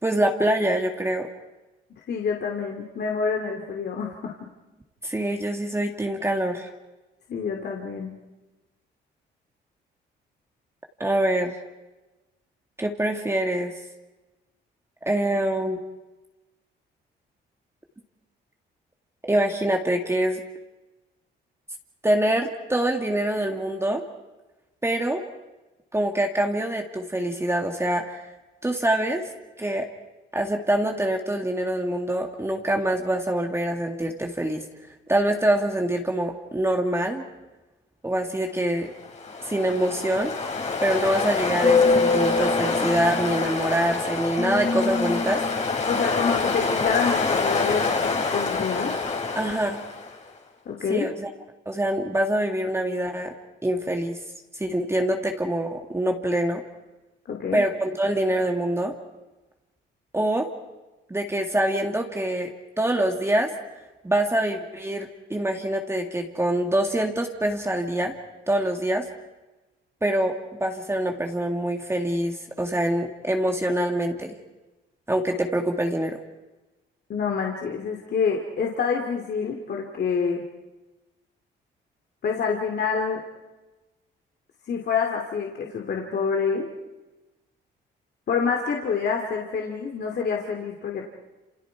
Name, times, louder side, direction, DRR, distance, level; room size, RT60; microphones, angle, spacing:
voice 1, 0.0-1.3 5.0-6.7 11.0-11.5 12.8-13.7 15.1-15.8 19.2-20.4 22.0-24.0 24.8-25.2 25.9-28.2 28.6-29.2 29.6-29.9 30.3-34.6 35.1-37.2 38.0-38.9 39.5-40.3 40.8-45.4 49.4-49.8 50.9-51.3 51.7-53.3 53.6-54.2 54.5-56.6 57.5-58.9 60.1-60.5 61.1-63.5 64.0-68.2 68.5-69.1 70.0-70.3 70.6-74.4 75.1-76.2, right 1 dB, 15° right, 3 dB, 2.1 m, -25 dB
voice 2, 2.0-4.3 7.3-8.1 45.9-49.0 50.7-51.1 57.2-57.6 77.1-80.4 82.2-83.2 84.7-86.7 88.3-91.0, left 6 dB, 55° left, 1 dB, 2.7 m, -27 dB
Ocean, 39.0-50.1, left 4 dB, 35° left, 3.8 m, -25 dB
28.5 x 28.0 x 4.7 m, 1.1 s
cardioid pair, 90°, 20 cm